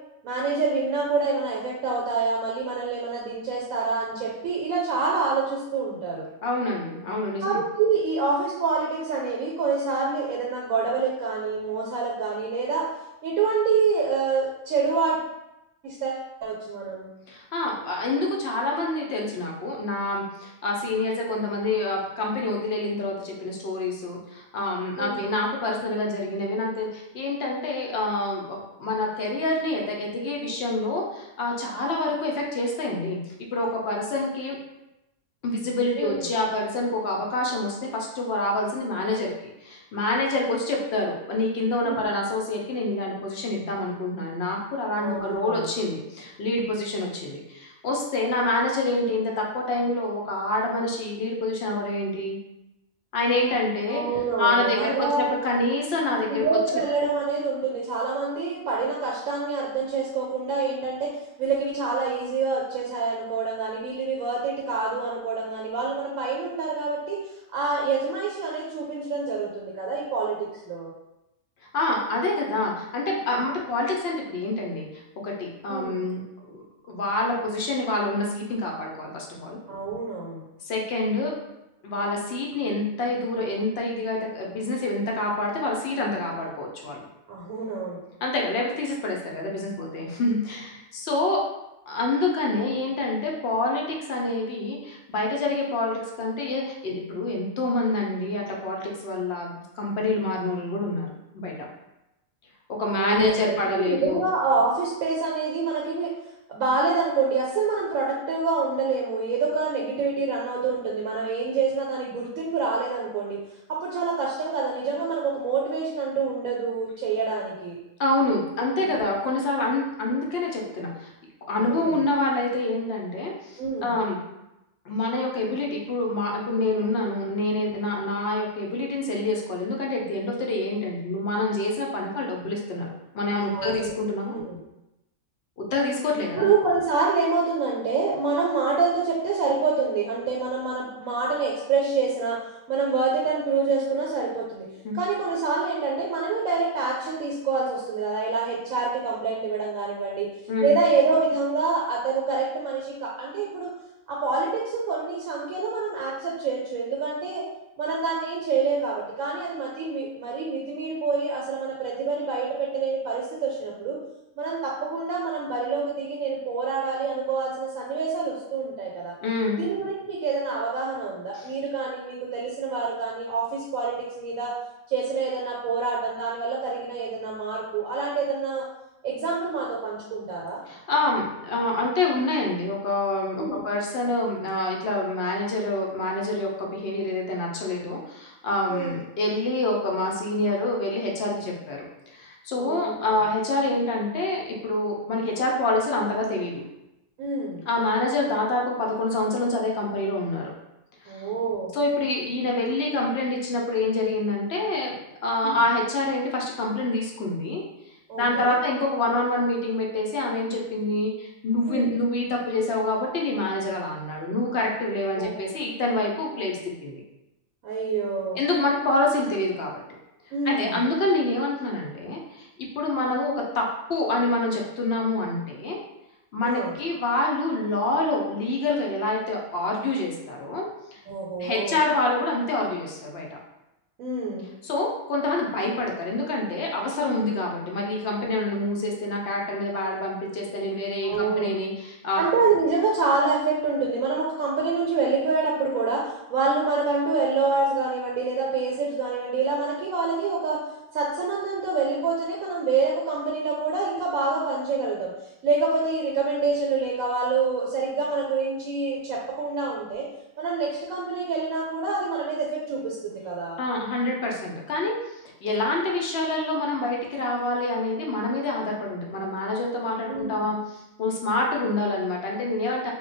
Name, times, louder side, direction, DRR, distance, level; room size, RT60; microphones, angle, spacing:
voice 1, 0.2-6.2 7.4-12.9 13.2-15.2 15.8-17.1 25.0-25.2 36.0-36.3 41.8-42.1 45.0-45.7 53.9-55.4 56.3-61.1 61.4-67.2 67.5-70.9 75.7-76.0 79.7-80.4 87.3-88.0 102.8-106.1 106.5-113.4 113.7-117.8 118.6-119.0 121.6-122.0 123.6-124.0 133.5-133.9 134.2-134.6 136.4-142.4 142.7-150.3 150.6-153.7 154.1-157.4 157.8-164.0 164.4-169.1 169.6-174.5 174.9-178.6 179.0-180.6 183.4-183.6 188.7-189.0 192.6-192.9 197.2-197.6 201.1-201.7 205.4-205.6 208.1-208.6 211.7-211.9 215.2-215.4 217.6-218.4 220.3-220.8 226.4-226.7 231.1-231.8 234.0-234.5 241.0-241.5 242.1-250.6 250.9-255.1 255.4-260.0 260.4-263.6 270.1-270.5, right 4 dB, 80° right, -3 dB, 1.0 m, -26 dB
voice 2, 6.4-7.6 17.3-33.2 33.5-34.6 35.4-39.3 39.6-52.4 53.1-54.0 54.4-56.5 71.7-76.2 76.9-79.6 80.6-81.3 81.8-87.0 88.2-91.4 91.9-101.1 101.3-101.5 102.7-104.2 118.0-121.1 121.5-124.2 124.9-134.4 135.6-136.5 144.8-145.0 150.5-150.7 169.2-169.6 171.3-171.5 180.7-196.6 197.7-200.5 201.0-201.2 201.7-204.9 205.2-207.6 208.1-217.0 218.3-219.7 220.4-222.5 222.8-223.6 223.9-225.8 226.3-231.0 231.4-233.3 234.6-242.2 263.6-272.9, left 2 dB, 60° left, 0 dB, 0.7 m, -27 dB
2.2 x 2.1 x 3.9 m, 0.90 s
omnidirectional pair, 1.4 m